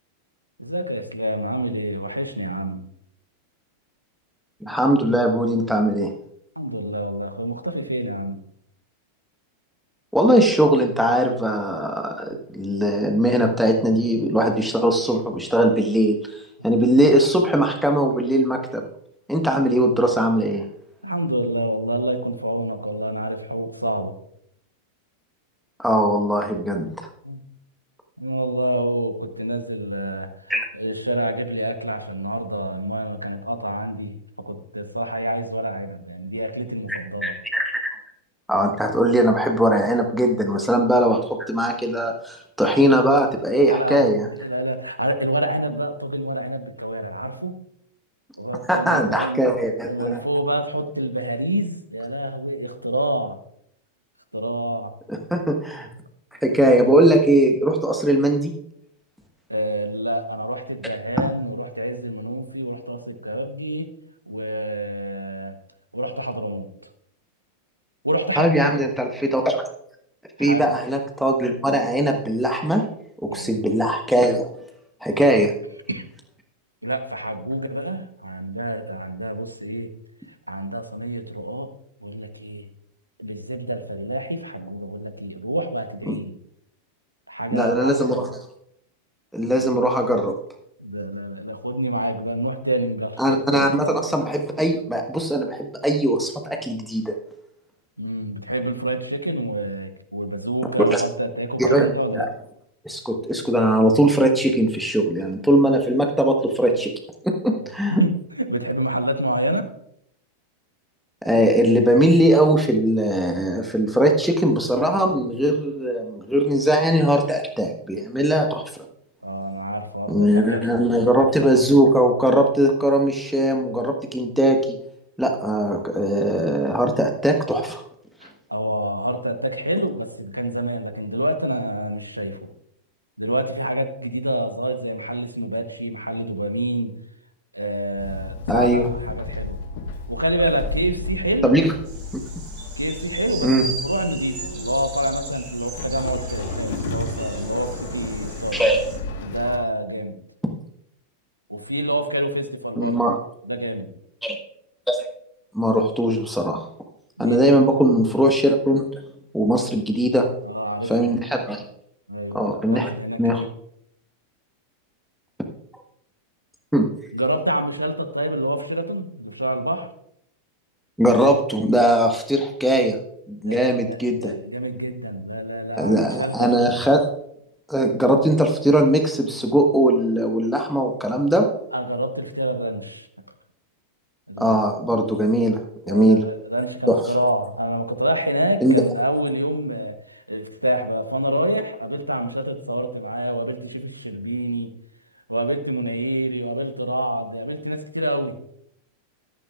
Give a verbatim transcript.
ازيك يا اسلام؟ عامل ايه؟ وحشني يا عم. الحمد لله يا بودي، انت عامل ايه؟ الحمد لله. والله يا اخويا مختفي فين يا عم؟ والله الشغل انت عارف، آه، المهنة بتاعتنا دي الواحد بيشتغل الصبح وبيشتغل بالليل. يعني بالليل الصبح محكمة وبالليل مكتب. انت عامل ايه والدراسة عاملة ايه؟ الحمد لله والله. الله يكون في عونك، والله انا عارف حوض صعبة. اه والله بجد. أنا والله اهو كنت نازل آه، الشارع اجيب لي اكل عشان النهارده المايه كانت قطع عندي، فكنت الصراحة ايه عايز ورق عنب، يعني دي اكلتي المفضلة. اه انت هتقول لي انا بحب ورق العنب جدا، مثلا بقى لو هتحط معاه كده طحينة بقى تبقى ايه لا حكاية. لا لا، عارف الورق عنب ده؟ طاجن ورق عنب بالكوارع، عارفه؟ طاجن ده ورق عنب، حكاية ومن ده. فوق بقى تحط البهاريز، يا لهوي اختراع. اختراع. حكاية. بقول لك ايه، رحت قصر المندي؟ آه لا، انا رحت الدهان ورحت عز المنوفي ورحت راس الكبابجي و... ورحت حضرموت ورحت حلب. طيب يا عم، ده انت لفيت أهو. في بقى عارف. هناك طاجن ورق عنب باللحمة، اقسم بالله حكاية. حكاية. لا، في حجوجة بقى عندها عندها بص ايه، عندها صينية رقاق، بقول لك ايه، بالزبدة الفلاحي في حجوجة، بقول لك ايه، روح وهتدعي لي. حاجة لا انا لازم اروح، لازم اروح اجرب. لا لا لا لا، خدني معاك بقى نروح تاني بقى في انا انا حضرموت. عامه اصلا بحب اي، بص انا بحب اي وصفات اكل جديده. مم، بتحب الفرايد تشيكن و... وبازوكا وتبدأ تاكل يا وكده ولا لا؟ باشا، اسكت اسكت، انا على طول فرايد تشيكن في الشغل، يعني طول ما انا في المكتب اطلب فرايد تشيكن. بتحب محلات معينة؟ آه، اللي بميل ليه قوي في ال- في الفرايد تشيكن بصراحه، من غير من غير نزاع، يعني هارت اتاك بيعملها تحفه. اه انا عارف هارت اتاك. يعني انا جربت بازوكا وجربت كرم الشام وجربت كنتاكي. لا آه، آه، هارت اتاك تحفه. اه هارت اتاك حلو، بس كان زمان، لكن دلوقتي انا مش شايفه. دلوقتي في حاجات جديدة ظهرت زي محل اسمه باتشي، محل دوبامين. آه الصراحة ايوه. حاجات حلوة. وخلي بالك كي اف سي طب حلو. ليك. كي اف سي حلو بس في مم. الفروع النضيفة، اللي هو فرع مثلا اللي هو في التجمع الخامس، اللي هو في اللي هو في فؤاد. ده جامد. وفي اللي هو في كايرو فيستيفال برضه، ما ده جامد. ما رحتوش بصراحة. أنا دايما باكل من فروع شيراتون ومصر الجديدة. اه فاهم عارفهم. الناحية التانية. ايوه اه الناحية اكلاتك هناك التانية. حلو. هم. جربت عم شلتت الطيب اللي هو في شيراتون اللي في شارع البحر؟ جربته، ده فطير حكاية جامد لا جدا. جامد جدا، لا لا لا، عنده أنا اكل. أنا خدت. جربت أنت الفطيرة الميكس بالسجق وال- واللحمة والكلام ده؟ انا جربت الفطيره الرانش. اه برضو جميلة جميلة. الرانش كان تحفة. اختراع. انا كنت رايح هناك، كان انت. اول يوم آه، افتتاح بقى، فانا رايح قابلت عم شاتت، اتصورت معاه، وقابلت شيف الشربيني، وقابلت منيري، وقابلت رعد، قابلت ناس كتير قوي.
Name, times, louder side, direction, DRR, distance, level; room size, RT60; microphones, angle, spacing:
voice 1, 0.6-2.8 6.6-8.4 21.0-24.2 27.2-27.4 28.2-34.2 34.4-37.3 43.7-47.5 48.4-49.4 49.8-53.4 54.3-54.9 59.5-63.9 64.3-65.6 65.9-66.7 68.0-68.8 70.4-70.8 73.3-73.7 75.9-76.0 76.8-79.9 80.5-81.7 82.0-82.7 83.2-86.4 87.3-88.2 90.8-94.2 98.0-102.2 107.6-107.7 108.0-109.7 119.2-120.7 128.2-132.5 133.2-137.0 137.5-139.6 140.1-141.5 142.8-148.6 149.2-150.2 151.5-153.0 153.4-153.9 157.2-158.0 160.4-161.1 162.1-162.4 162.7-163.5 167.1-169.9 173.4-176.7 181.7-183.1 184.3-184.6 185.9-194.7 195.3-198.4, right 1 dB, 85° right, 10 dB, 1.0 m, -27 dB
voice 2, 4.6-6.1 10.1-18.8 19.3-20.6 25.8-26.9 30.5-30.6 36.9-37.9 38.5-44.3 48.7-50.2 55.1-55.9 56.4-58.5 68.4-69.6 70.4-72.8 73.2-74.5 75.0-75.5 86.1-86.2 87.5-88.3 89.3-90.3 93.2-97.1 100.9-101.0 101.6-101.9 102.1-102.3 102.8-106.9 107.2-108.0 111.2-118.6 120.1-124.7 125.2-127.8 138.5-138.9 141.4-141.7 143.4-143.6 148.5-148.8 152.8-153.2 154.2-154.4 154.9-155.0 155.5-156.6 157.2-158.8 159.3-160.3 160.9-161.6 162.3-162.9 163.2-163.4 166.7-166.9 171.0-173.0 173.3-174.3 175.8-177.1 177.7-181.4 184.4-185.6 185.9-186.2 186.9-187.0 188.6-188.8, right 1 dB, ahead, 1 dB, 1.4 m, -20 dB
Walk footsteps / Chatter / Hiss, 138.0-149.6, left 3 dB, 55° left, 1.5 m, -33 dB
sound 1, 141.8-149.0, right 3 dB, 40° right, 5.0 m, -36 dB
14.0 x 13.0 x 2.5 m, 0.71 s
figure-of-eight pair, 90°, 0 cm